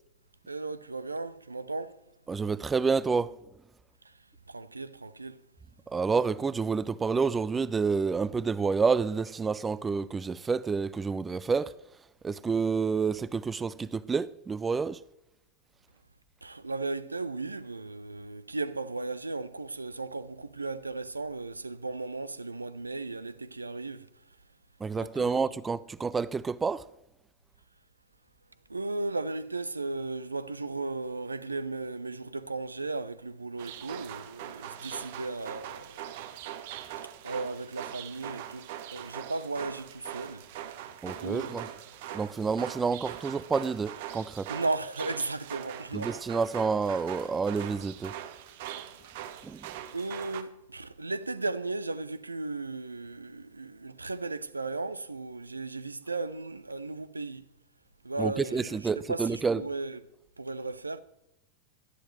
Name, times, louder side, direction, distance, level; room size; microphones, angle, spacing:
voice 1, 0.5-2.0 4.5-5.4 16.4-24.1 25.0-25.6 28.7-36.1 37.2-40.4 41.0-41.7 44.5-46.1 49.9-57.4 58.0-58.8 59.1-60.0 60.4-61.0, right 3 dB, 80° right, 0.5 m, -36 dB
voice 2, 2.3-3.3 5.9-11.7 12.2-15.0 24.8-26.8 41.0-41.7 42.1-44.5 45.9-48.1 49.4-49.7 58.2-59.6, right 5 dB, 15° right, 0.4 m, -29 dB
sound 1, 33.6-50.4, right 11 dB, 50° right, 0.7 m, -42 dB
17.5 x 12.0 x 3.2 m
figure-of-eight pair, 90°, 0 cm